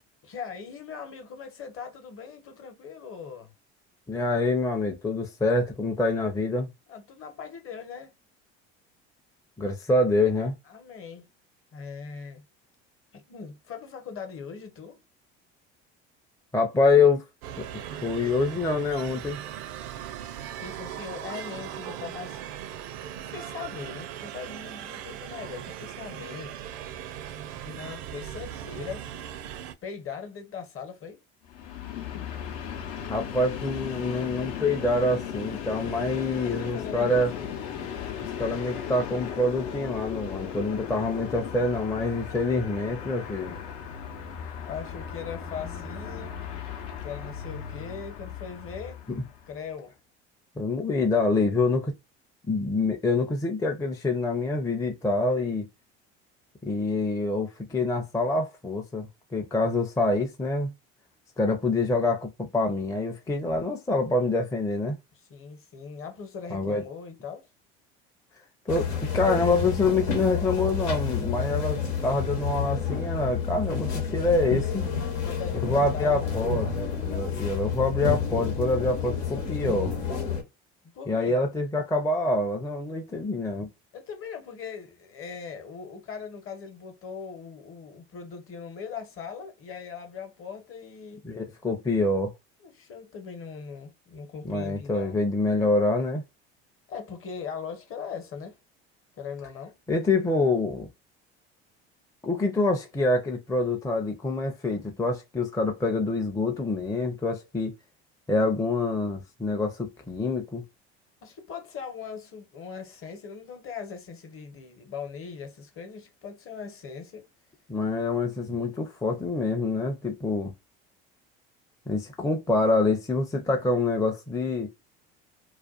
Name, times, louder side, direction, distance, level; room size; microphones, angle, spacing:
voice 1, 0.2-3.5 6.9-8.1 10.7-11.3 11.7-12.4 13.1-15.0 20.6-22.8 23.2-26.6 27.6-29.1 29.8-31.2 36.3-37.5 44.7-46.4 47.0-49.0 49.5-49.9 65.3-67.5 75.1-76.3 80.9-81.4 83.9-91.2 92.6-95.2 96.9-98.6 99.2-99.7 111.2-117.3 118.5-118.6, left 6 dB, 40° left, 1.0 m, -40 dB
voice 2, 4.1-6.7 9.6-10.5 16.5-17.2 17.9-19.4 33.0-37.3 38.4-43.6 49.2-49.3 50.6-51.9 52.5-55.7 56.6-60.7 61.4-65.0 66.5-66.8 68.7-68.9 69.1-74.9 75.6-79.9 81.1-83.7 91.2-92.3 94.4-96.2 99.9-100.9 102.2-107.7 108.3-110.7 117.7-120.5 121.9-124.7, left 2 dB, 10° left, 0.5 m, -26 dB
sound 1, 17.4-29.7, right 10 dB, 70° right, 0.5 m, -39 dB
Train, 31.4-49.6, left 8 dB, 70° left, 0.7 m, -37 dB
sound 2, 68.7-80.4, left 6 dB, 90° left, 1.0 m, -29 dB
2.4 x 2.3 x 2.4 m
hypercardioid pair, 75°, 33 cm